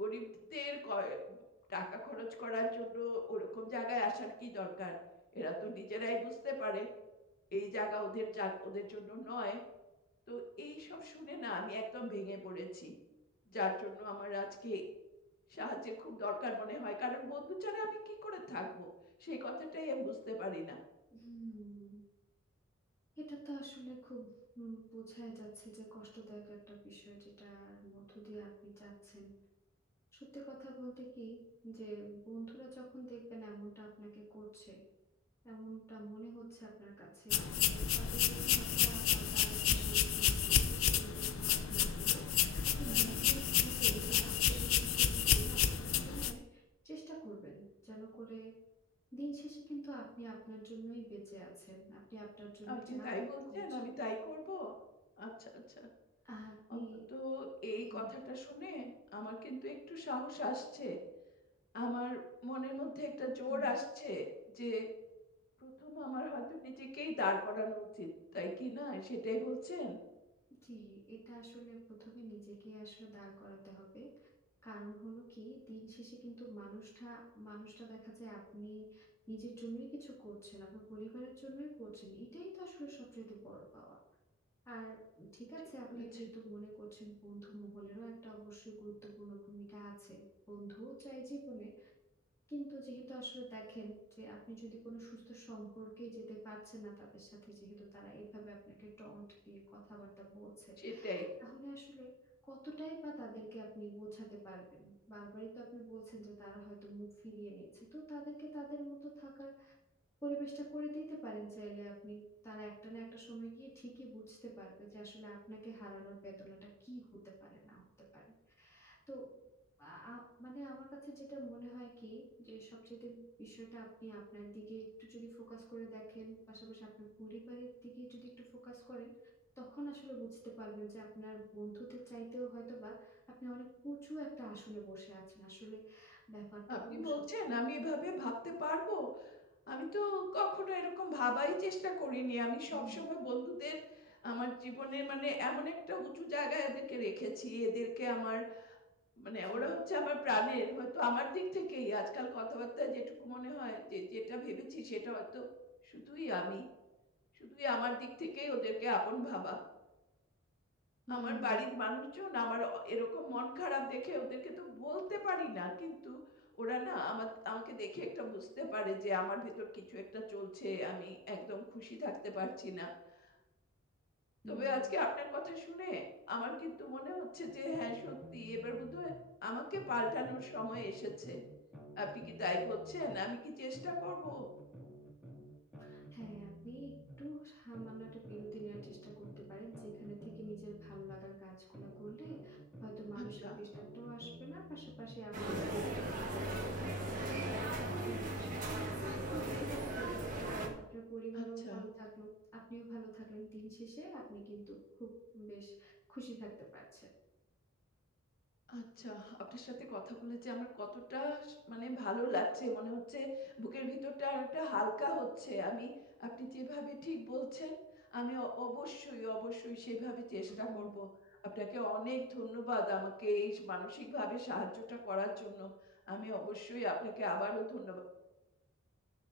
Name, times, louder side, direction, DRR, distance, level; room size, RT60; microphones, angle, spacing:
voice 1, 0.0-1.4 1.7-4.9 5.3-6.9 7.5-9.6 10.3-12.9 13.5-14.8 15.5-18.9 19.2-20.8 42.9-43.1 52.7-54.7 55.2-55.9 56.7-56.8 57.1-61.0 61.7-64.2 64.5-64.9 65.6-70.0 100.8-101.3 136.7-139.3 139.7-148.8 149.2-155.5 155.8-156.7 157.4-159.6 161.1-166.2 166.6-172.9 174.5-179.1 179.4-181.4 182.0-184.5 193.2-193.6 201.4-201.8 208.7-215.9 216.2-217.8 218.1-221.1 221.6-225.7 226.1-228.0, left 1 dB, 50° left, 1 dB, 1.3 m, -39 dB
voice 2, 21.1-22.0 23.2-29.3 30.1-34.8 35.4-48.6 49.1-53.1 53.5-53.6 56.2-57.1 57.9-58.1 63.5-63.7 70.6-74.3 74.6-84.0 84.7-91.9 92.5-102.1 102.4-109.7 110.2-117.8 118.1-118.2 118.6-119.3 119.8-129.1 129.6-137.1 137.4-137.5 142.7-143.0 149.5-149.7 161.1-161.6 174.4-174.9 185.8-207.1 220.7-221.0, right 2 dB, 15° left, -6 dB, 2.4 m, -48 dB
sound 1, 37.3-46.3, left 9 dB, 90° left, 0.6 m, -31 dB
sound 2, 177.5-179.2 179.7-183.2 183.7-187.2 187.7-191.2 191.7-195.2, equal, ahead, 2.3 m, -53 dB
sound 3, 195.3-200.7, right 1 dB, 40° right, 1.5 m, -38 dB
19.0 x 6.6 x 2.7 m, 0.99 s
head